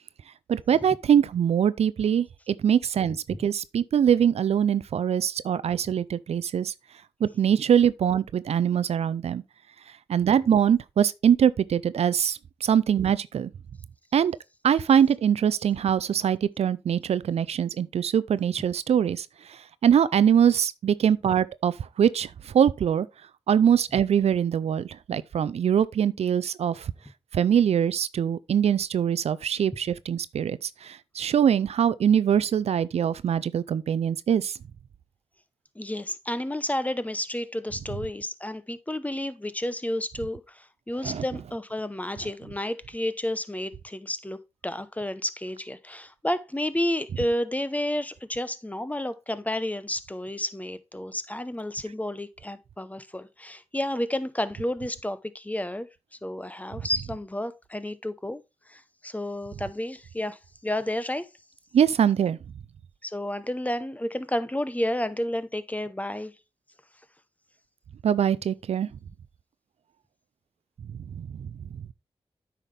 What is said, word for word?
But when I think more deeply, it makes sense because people living alone in forests or isolated places would naturally bond with animals around them. And that bond was interpreted as something magical. And I find it interesting how society turned natural connections into supernatural stories and how animals became part of which folklore almost everywhere in the world, like from European tales of familiars to Indian stories of shape shifting spirits, showing how universal the idea of magical companions is. Yes, animals added a mystery to the stories, and people believe witches used to use them uh, for the magic. Night creatures made things look darker and scarier. But maybe uh, they were just normal or companion stories made those animals symbolic and powerful. Yeah, we can conclude this topic here. So I have some work I need to go. So Tanvir, yeah, you are there, right? Yes, I'm there. So until then, we can conclude here. Until then, take care. Bye. Bye bye. Take care.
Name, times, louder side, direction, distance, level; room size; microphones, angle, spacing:
voice 1, 0.5-6.7 7.2-9.4 10.1-13.5 14.1-14.4 14.6-23.1 23.5-26.9 27.3-34.6 41.0-41.2 61.7-62.4 68.0-68.9 71.1-71.5, right 8 dB, 80° right, 0.4 m, -23 dB
voice 2, 35.7-55.9 56.2-61.3 63.0-66.3, left 1 dB, 15° left, 0.8 m, -31 dB
9.1 x 5.7 x 3.3 m
cardioid pair, 50°, 11 cm